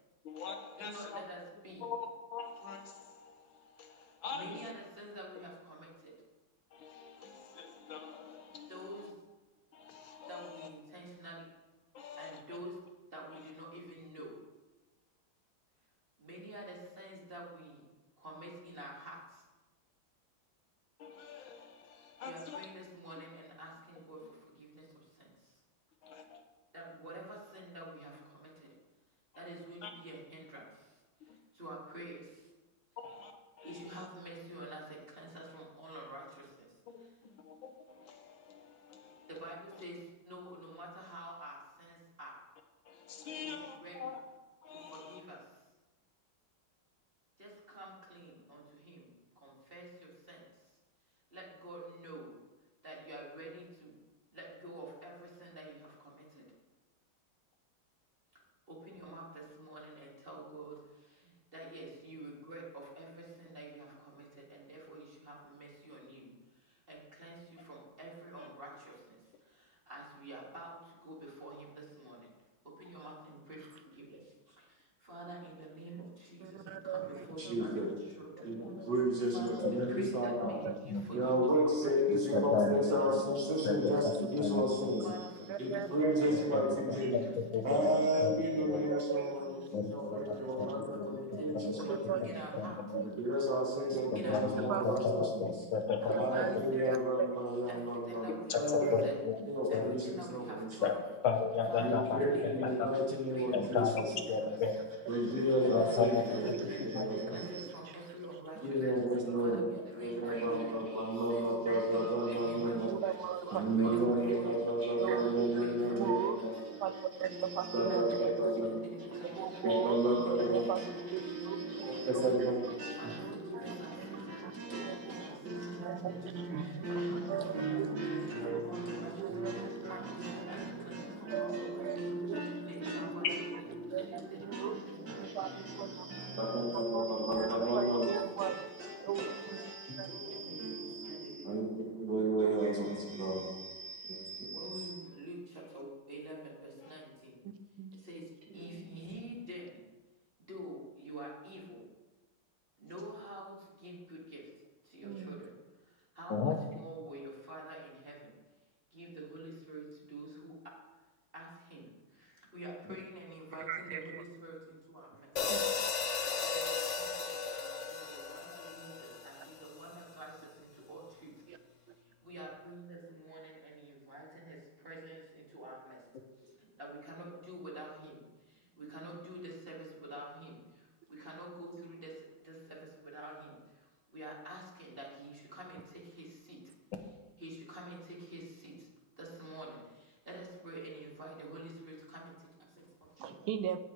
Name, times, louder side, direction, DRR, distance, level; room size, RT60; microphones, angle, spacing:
voice 1, 0.2-1.2 1.8-3.4 3.8-4.6 6.7-8.7 9.7-10.3 11.9-12.3 21.0-22.6 26.0-26.4 29.8-29.9 33.0-33.3 33.6-33.7 36.9-37.0 37.4-39.3 42.9-44.2 44.6-45.0 79.6-80.1 80.4-80.5 80.8-81.1 82.3-83.2 83.6-85.0 86.3-87.9 88.2-88.8 89.7-91.8 92.6-93.0 94.1-96.6 98.5-98.6 98.9-99.9 100.8-100.9 101.2-102.9 103.5-104.7 105.7-107.1 156.3-156.6, left 5 dB, 75° left, 5 dB, 1.6 m, -36 dB
voice 2, 0.8-1.9 4.3-6.1 8.7-9.1 10.3-11.5 12.2-12.8 13.1-14.4 16.2-17.8 18.2-19.4 22.2-25.6 26.7-28.7 29.3-32.5 33.6-37.2 39.3-42.4 43.4-44.1 44.7-45.7 47.4-50.7 51.3-52.3 52.8-53.9 54.3-56.4 58.7-72.3 72.6-78.5 79.3-81.7 82.0-82.1 82.9-83.9 85.0-88.1 88.7-88.8 89.3-92.8 93.1-93.2 94.1-94.7 96.0-96.8 97.7-98.6 99.0-99.1 99.7-101.0 101.6-104.8 105.2-106.9 107.3-109.0 109.4-110.8 111.1-112.0 112.3-112.8 113.4-114.0 114.3-114.6 115.1-116.0 117.7-119.6 120.0-122.2 122.9-124.3 124.7-135.6 135.9-136.4 137.2-137.8 138.4-138.5 140.2-141.6 144.5-147.4 147.9-149.8 150.5-151.8 152.8-154.5 154.8-158.4 158.9-160.7 161.3-165.3 166.2-171.3 172.0-176.0 176.4-186.6 187.4-188.9 189.2-193.4, right 1 dB, 25° right, -4 dB, 2.1 m, -49 dB
voice 3, 76.4-77.5 80.6-80.8 82.1-82.7 83.5-84.0 85.5-86.3 87.0-87.1 88.1-88.2 88.9-89.6 90.1-90.2 91.8-92.4 92.9-93.0 93.9-94.1 94.7-94.8 96.1-97.4 98.5-98.9 101.9-102.0 106.4-106.7 107.1-107.2 109.1-109.2 112.6-114.4 115.0-115.5 115.8-116.4 116.8-118.5 119.1-120.0 120.5-120.8 121.1-122.5 122.8-125.4 125.8-126.9 127.3-128.0 128.4-130.6 131.3-133.6 133.9-135.5 135.8-136.1 136.9-137.0 137.3-138.6 139.0-139.3 139.5-139.7 140.0-140.1 140.5-140.6 147.8-148.0 155.0-155.4 163.7-164.2 165.5-165.6 171.5-171.6 193.2-193.8, right 10 dB, 85° right, 11 dB, 1.5 m, -39 dB
voice 4, 77.4-77.9 78.4-80.6 81.1-85.1 85.6-87.2 87.6-92.3 93.0-95.5 96.1-100.7 101.8-104.1 105.1-107.6 108.6-109.7 110.0-112.9 113.5-144.9 148.5-148.6, right 1 dB, 55° right, -2 dB, 2.6 m, -34 dB
sound 1, 165.4-169.7, left 5 dB, 60° left, 0.8 m, -36 dB
16.5 x 6.1 x 3.1 m, 1.2 s
omnidirectional pair, 2.2 m